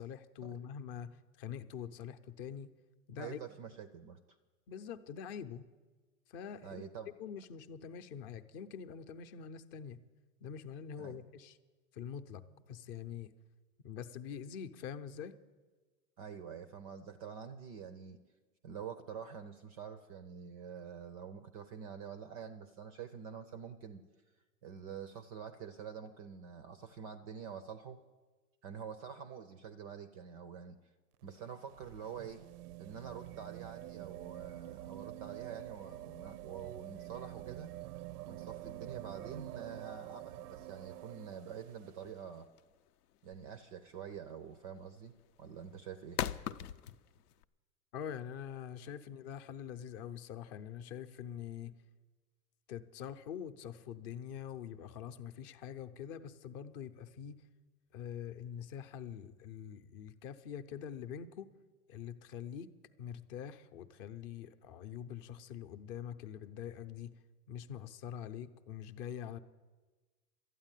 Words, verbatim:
اتصالحتوا، مهما اتخانقتوا واتصالحتوا تاني، ده عيب. هيفضل في مشاكل برضه. بالظبط، ده عيبه. فإن اي طب. التليفون مش مش متماشي معاك، يمكن يبقى متماشي مع ناس تانية، ده مش معناه إن هو اي وحش في المطلق، بس يعني بس بيأذيك، فاهم ازاي؟ ايوه ايوه فاهم قصدك. طب انا عندي يعني اللي هو اقتراح يعني، بس مش عارف يعني آه، لو ممكن توافقني عليه ولا لا يعني. بس انا شايف ان انا مثلا ممكن الشخص اللي بعت لي الرساله ده ممكن آه، اصفي مع الدنيا واصالحه. يعني هو الصراحه مؤذي مش هكدب عليك يعني، او يعني بس انا بفكر اللي هو ايه، ان انا ارد عليه عادي او آه، او ارد عليها يعني و- و- ونتصالح وكده ونصفي الدنيا بعدين آه، ابعد. بس يعني يكون بعدنا بطريقه يعني اشيك شويه، او فاهم قصدي؟ ولا انت شايف ايه؟ اه يعني انا شايف ان ده حل لذيذ قوي الصراحة، يعني انا شايف ان تتصالحوا وتصفوا الدنيا ويبقى خلاص مفيش حاجة وكده، بس برضه يبقى فيه آه، المساحة ال- ال- الكافية كده اللي بينكو، اللي تخليك مرتاح وتخلي عيوب الشخص اللي قدامك اللي بتضايقك دي مش مأثرة عليك ومش جاية على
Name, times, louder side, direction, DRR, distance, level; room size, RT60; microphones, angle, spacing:
voice 1, 0.0-2.7 3.1-3.4 4.7-5.6 6.3-6.8 7.2-10.0 10.4-11.6 11.9-12.4 12.7-13.3 13.8-15.3 47.9-51.8 52.7-57.4 57.9-61.5 61.9-62.7 63.0-67.2 67.5-69.4, left 8 dB, 40° left, 11 dB, 0.7 m, -45 dB
voice 2, 3.2-4.2 6.6-7.1 11.0-11.2 16.2-18.2 18.6-24.0 24.6-28.0 28.6-30.8 31.2-32.4 32.8-37.7 38.2-42.5 43.2-45.1 45.4-46.2, right 7 dB, 25° right, 11 dB, 0.4 m, -47 dB
sound 1, 31.1-42.1 43.3-43.4, right 15 dB, 85° right, 0.5 m, -47 dB
sound 2, 40.6-47.4, left 10 dB, 85° left, 0.7 m, -42 dB
12.5 x 9.2 x 9.0 m, 1.3 s
hypercardioid pair, 135°, 44 cm